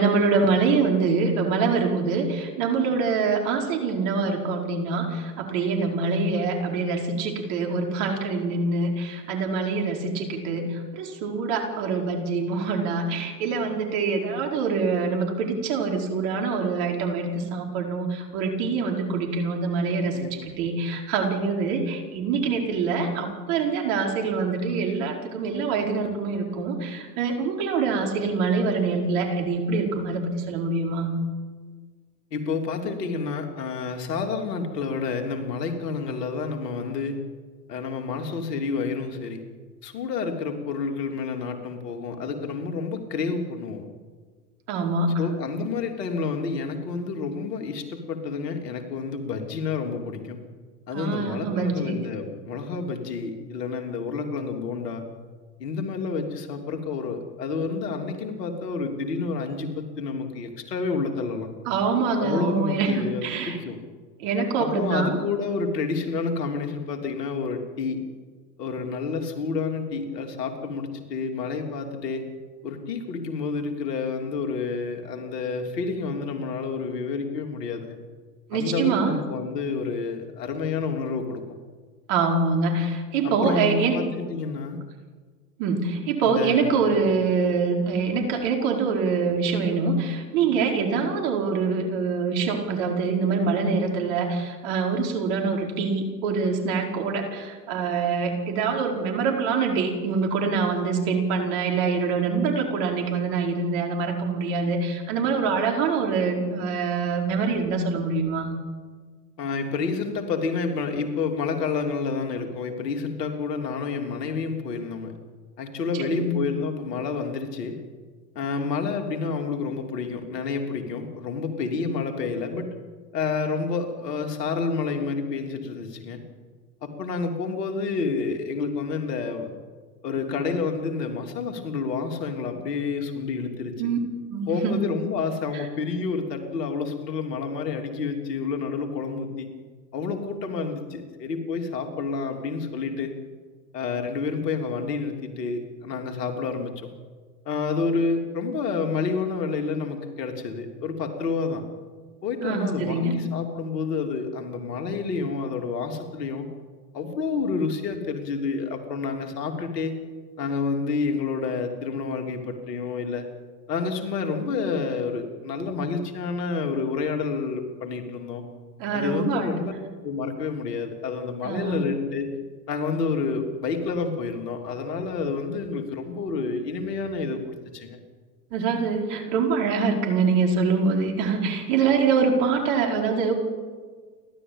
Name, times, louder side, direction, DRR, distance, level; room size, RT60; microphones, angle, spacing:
voice 1, 0.0-31.1 44.7-45.1 50.9-51.9 61.6-63.6 64.2-65.2 78.5-79.1 82.1-84.0 85.6-108.5 116.0-116.3 133.8-134.0 134.3-134.7 135.5-135.6 152.4-153.2 168.8-169.5 171.4-171.9 178.5-183.3, right 4 dB, 55° right, 2 dB, 5.1 m, -25 dB
voice 2, 20.1-20.5 32.3-37.2 37.7-39.4 39.8-43.8 45.2-50.4 50.9-55.0 55.6-61.5 62.2-63.8 64.6-68.0 68.6-72.3 72.6-77.9 78.5-81.4 83.2-84.8 86.2-86.9 109.4-115.1 115.6-117.8 118.3-122.7 123.1-126.2 126.8-129.5 130.0-133.7 134.5-139.5 139.9-143.1 143.7-146.7 147.4-151.6 152.2-156.5 156.9-160.0 160.4-163.3 163.7-168.4 168.9-169.7 170.0-172.3 172.7-178.0, left 4 dB, 70° left, 4 dB, 3.2 m, -29 dB
29.5 x 12.5 x 9.0 m, 1.5 s
hypercardioid pair, 90°, 50 cm